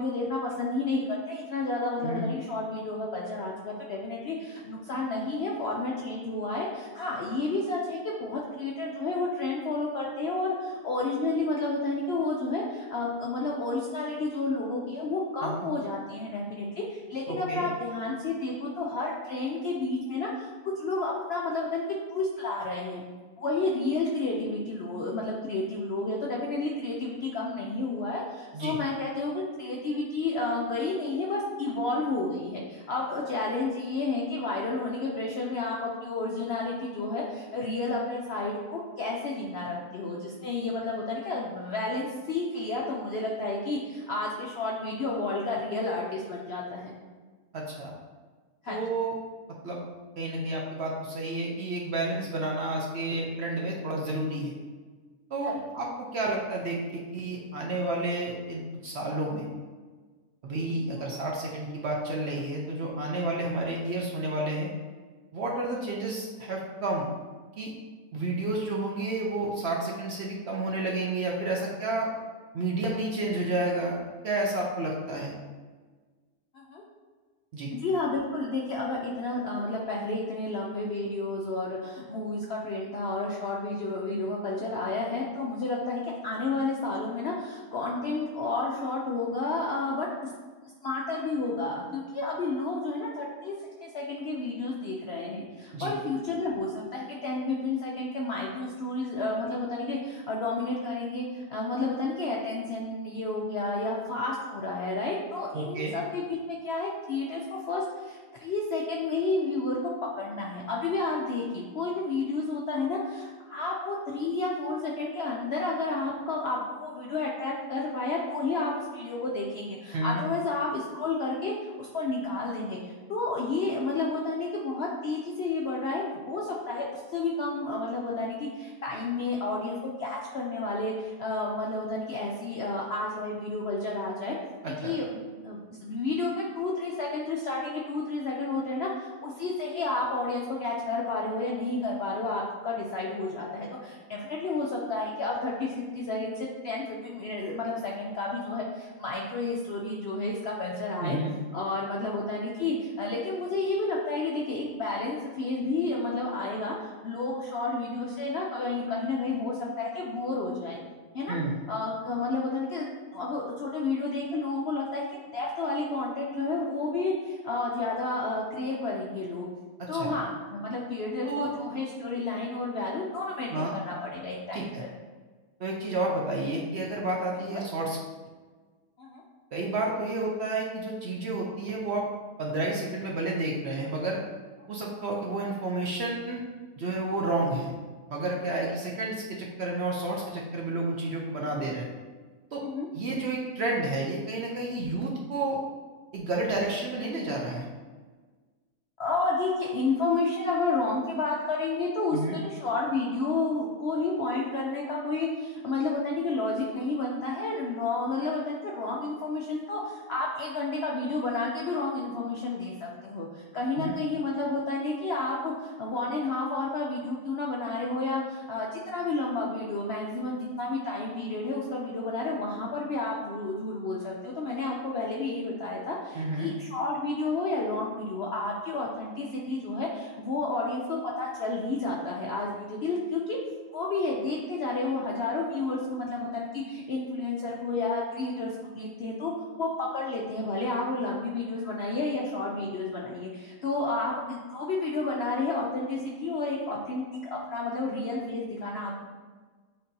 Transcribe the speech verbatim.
भी देखना पसंद ही नहीं करते, इतना ज़्यादा मतलब हुँ, करिए शॉर्ट वीडियो का कल्चर आ चुका है, तो डेफ़िनेटली नुकसान नहीं है, फॉर्मेट चेंज हुआ है। हाँ, ये भी सच है कि बहुत क्रिएटर जो है वो ट्रेंड फ़ॉलो करते हैं और ओरिजिनली मतलब होता है ना कि वो जो है अ, मतलब ओरिजिनैलिटी जो लोगों की है वो कम हाँ, हो जाती है डेफ़िनेटली। लेकिन अगर ओके, आप ध्यान से देखो तो हर ट्रेंड के बीच में ना कुछ लोग अपना मतलब होता है ना कि ट्विस्ट ला रहे हैं। वही रियल क्रिएटिविटी लो मतलब क्रिएटिव लोग हैं, तो डेफ़िनेटली क्रिएटिविटी कम नहीं हुआ है। सो जी, मैं कहती हूँ कि क्रिएटिविटी अ, गई नहीं है, बस इवॉल्व हो गई है। अब चैलेंज ये है कि वायरल होने के प्रेशर में आप अपनी ओरिजिनैलिटी जो है, रियल अपने साइड को कैसे जिंदा रखते हो? जिसने ये मतलब होता है ना कि बैलेंस सीख लिया, तो मुझे लगता है कि आज के शॉर्ट वीडियो वर्ल्ड का रियल आर्टिस्ट बन जाता है। अच्छा। हाँ जी। तो मतलब कहीं न कहीं आपकी बात तो सही है कि एक बैलेंस बनाना आज के ट्रेंड में थोड़ा ज़रूरी है। तो करेक्ट। आपको क्या लगता है देख के कि आने वाले इन कुछ सालों में, अभी अगर साठ सेकंड की बात चल रही है, तो जो आने वाले हमारे ईयर्स होने वाले हैं, what are the changes have come कि वीडियोज़ जो होंगे वो साठ सेकंड से भी कम होने लगेंगे या फिर ऐसा क्या मीडियम ही चेंज हो जाएगा? क्या ऐसा आपको लगता है? जी। जी हाँ, बिल्कुल। देखिए, अगर इतना अ, मतलब पहले इतने लंबे वीडियोज़ और मूवीज़ का ट्रेंड था और शॉर्ट वीडियो वीडियो का कल्चर आया है, तो मुझे लगता है कि आने वाले सालों में ना कंटेंट और शॉर्ट होगा, अ, बट स स्मार्टर भी होगा, क्योंकि अभी लोग जो है ना तीस साठ सेकंड के वीडियोज़ देख रहे हैं। पर जी। फ्यूचर में हो सकता है कि दस पंद्रह सेकंड के माइक्रो स्टोरीज़ अ, मतलब होता है ना कि अ, डोमिनेट करेंगे। अ, मतलब होता है ना कि अटेंशन ये हो गया या फास्ट हो रहा है, राइट? तो इन ओके। सब के बीच में क्या है, क्रिएटर्स को फर्स्ट तीस सेकंड में ही व्यूअर को पकड़ना है। अभी भी आप देखिए, कोई भी वीडियोज़ होता है ना, आप वो तीन या चार सेकंड के अंदर अगर आपका आपको वो वीडियो अट्रैक्ट कर पाया, तो ही आप उस वीडियो को देखेंगे। हुँ, अदरवाइज़ आप स्क्रॉल करके उसको निकाल देंगे। तो ये मतलब होता है ना कि बहुत तेज़ी से ये बढ़ रहा है। हो सकता है उससे भी कम अ, मतलब होता है ना कि टाइम में ऑडियंस को कैच करने वाले अ, मतलब होता है ना कि ऐसी अ, आ जाए, वीडियो कल्चर आ जाए। अच्छा। क्योंकि अ, वीडियो के दो तीन सेकंड, जो स्टार्टिंग के दो तीन सेकंड होते हैं ना, उसी से ही आप ऑडियंस को कैच कर पा रहे हो या नहीं कर पा रहे हो, आपका डिसाइड हो जाता है। तो डेफिनेटली हो सकता है कि अब तीस साठ सेकंड से दस पंद्रह मिनट मतलब सेकंड का भी जो है माइक्रो स्टोरी जो है इसका कल्चर हुँ, आए। हुँ। और मतलब होता है ना कि अ, लेकिन मुझे ये भी लगता है कि देखिए, एक बैलेंस फेज भी मतलब आएगा। लोग शॉर्ट वीडियो से ना कहीं कहीं ना कहीं हो सकता है कि बोर हो जाए, है ना? हुँ, अ, क- मतलब होता है ना कि अब छोटे वीडियो देख के लोगों को लगता है कि डेप्थ वाली कंटेंट जो है वो भी अ, ज्यादा क्रेव करेंगे लोग। तो अच्छा। हाँ, मतलब क्रिएटर को तो जो है स्टोरी लाइन और वैल्यू दोनों मेंटेन हाँ, करना पड़ेगा एक ठीक टाइम है। तक। तो एक चीज़ और बताइए कि अगर बात आती है शॉर्ट्स की, हम्म। कई बार तो ये होता है कि जो चीज़ें होती हैं वो आप पंद्रह ही सेकंड में भले देख रहे हैं, मगर हो सकता हो कि वो इन्फॉर्मेशन जो है वो रॉन्ग है। मगर क्या है कि सेकंड्स के चक्कर में और शॉर्ट्स के चक्कर में लोग उन चीज़ों को बना दे रहे हैं। तो हम्म। ये जो एक ट्रेंड है, ये कहीं न कहीं यूथ को एक गलत डायरेक्शन में नहीं ले जा रहा है? अ, देखिए, इन्फॉर्मेशन अगर रॉन्ग की बात करेंगे तो उसके हुँ, लिए शॉर्ट वीडियो को ही पॉइंट करने का कोई मतलब होता नहीं कि लॉजिक नहीं बनता है। लॉ मतलब होता है ना कि रॉन्ग इन्फॉर्मेशन तो आप एक घंटे का वीडियो बना के भी रॉन्ग इन्फॉर्मेशन दे सकते हो। कहीं न हुँ, कहीं मतलब होता है ना कि आप वन एंड हाफ ऑवर का वीडियो क्यों ना बना रहे हो, या अ, जितना भी लंबा वीडियो, मैक्सिमम जितना भी टाइम पीरियड है उसका वीडियो बना रहे हो, वहाँ पर भी आप झू झूठ बोल सकते हो। तो मैंने आपको पहले भी यही बताया था हुँ, हुँ। कि शॉर्ट वीडियो हो या लॉन्ग वीडियो हो, आपकी ऑथेंटिसिटी जो है वो ऑडियंस को पता चल ही जाता है आज भी। देखिए, क्योंकि वो भी है, देखते जा रहे हैं, वो हजारों व्यूअर्स को मतलब होता है ना कि इन्फ्लुएंसर को या क्रिएटर्स को देखते हैं, तो वो पकड़ लेते हैं, भले आप वो लंबी वीडियोस बनाइए या शॉर्ट वीडियोस बनाइए। तो आप जो भी वीडियो बना रहे हैं, ऑथेंटिसिटी और एक ऑथेंटिक अपना मतलब रियल फेस दिखाना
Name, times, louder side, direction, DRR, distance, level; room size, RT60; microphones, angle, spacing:
voice 1, 0.0-20.5 20.8-21.8 22.1-23.0 23.4-47.0 48.6-48.8 55.4-55.5 61.1-61.2 76.5-76.8 77.7-90.3 90.8-93.5 93.8-134.4 134.8-151.2 151.5-160.8 161.1-161.4 161.7-165.0 165.3-169.5 169.9-174.9 177.3-177.6 179.0-179.2 188.6-188.7 192.6-192.9 199.0-233.4 233.7-239.3 239.6-248.9, left 3 dB, 65° left, -2 dB, 0.6 m, -31 dB
voice 2, 17.3-17.7 28.5-28.8 47.5-47.9 48.7-49.2 49.6-49.8 50.2-54.5 55.3-59.5 60.4-64.7 65.3-67.1 67.6-67.7 68.1-72.1 72.5-74.0 74.2-75.3 77.5-77.7 95.7-95.9 105.5-105.9 119.9-120.2 134.6-134.9 151.0-151.3 161.3-161.5 169.9-170.1 171.2-171.5 173.5-173.7 174.5-174.8 175.6-178.0 179.5-182.0 182.4-184.2 184.7-186.4 186.8-187.7 188.1-191.9 192.5-192.6 192.9-195.6 196.1-197.7 202.1-202.4 213.8-213.9 226.1-226.5, right 2 dB, 60° right, -1 dB, 0.7 m, -30 dB
7.3 x 2.6 x 2.7 m, 1.4 s
omnidirectional pair, 1.6 m